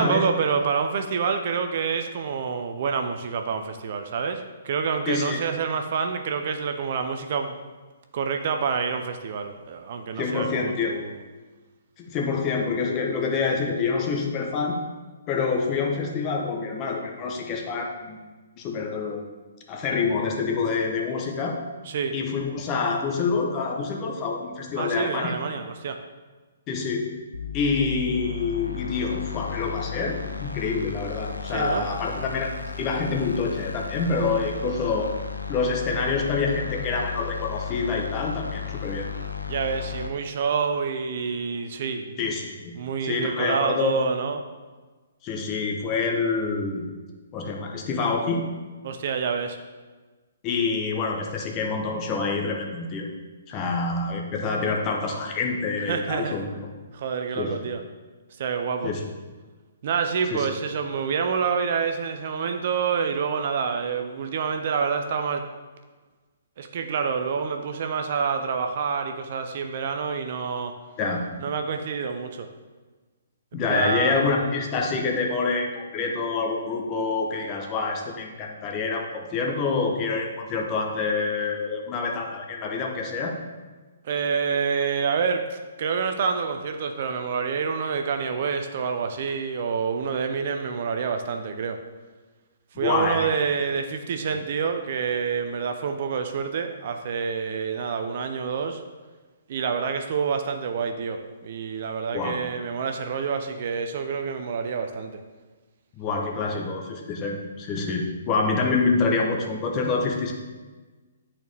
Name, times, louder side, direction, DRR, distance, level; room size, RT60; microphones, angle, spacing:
voice 1, 0.0-7.5 8.1-11.2 21.9-22.1 24.8-26.0 31.5-31.9 39.5-42.2 42.8-44.4 48.8-49.6 55.9-56.4 56.9-57.8 58.4-58.9 59.8-65.5 66.6-70.7 71.4-72.5 73.5-74.7 84.0-91.8 92.8-98.8 99.5-105.2, right 6 dB, 45° right, 6 dB, 0.5 m, -27 dB
voice 2, 5.1-5.4 10.1-11.0 12.0-14.8 15.3-18.3 18.6-19.2 19.7-21.6 22.1-25.4 26.7-27.1 27.5-35.1 35.5-39.1 42.2-44.1 45.2-46.9 47.3-48.5 50.4-53.1 53.5-56.7 57.4-57.6 58.8-59.0 60.3-60.5 71.0-71.3 73.5-83.3 92.7-93.3 94.3-94.4 102.1-102.4 106.0-110.3, left 4 dB, 25° left, 1 dB, 0.9 m, -27 dB
sound 1, 27.3-40.1, left 7 dB, 80° left, 0.6 m, -34 dB
10.0 x 4.3 x 3.4 m, 1.3 s
figure-of-eight pair, 125°, 0 cm